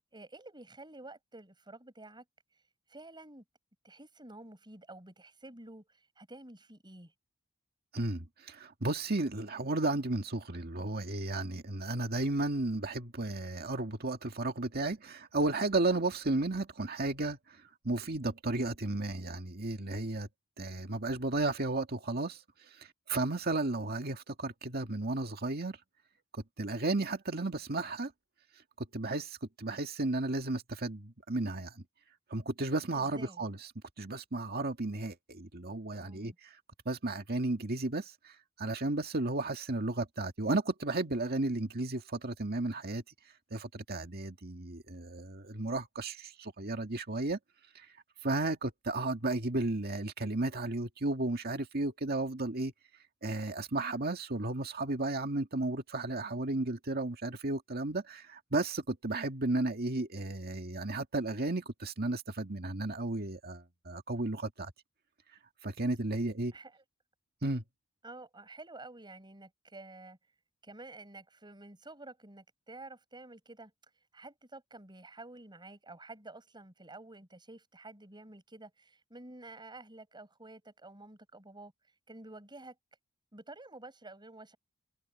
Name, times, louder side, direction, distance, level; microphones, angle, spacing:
voice 1, 0.0-2.2 2.9-3.4 3.8-7.1 32.9-33.4 35.9-36.4 66.5-66.8 68.0-70.2 70.6-73.7 74.1-81.7 82.1-82.8 83.3-84.6, right 2 dB, 20° right, 8.0 m, -50 dB
voice 2, 7.9-17.4 17.8-20.3 20.6-22.4 23.1-25.8 26.3-28.1 28.8-31.7 32.3-33.6 34.0-36.3 36.9-38.3 38.6-43.0 43.5-47.4 48.2-52.7 53.2-64.7 65.6-66.5 67.4-67.6, right 2 dB, 50° right, 2.0 m, -33 dB
head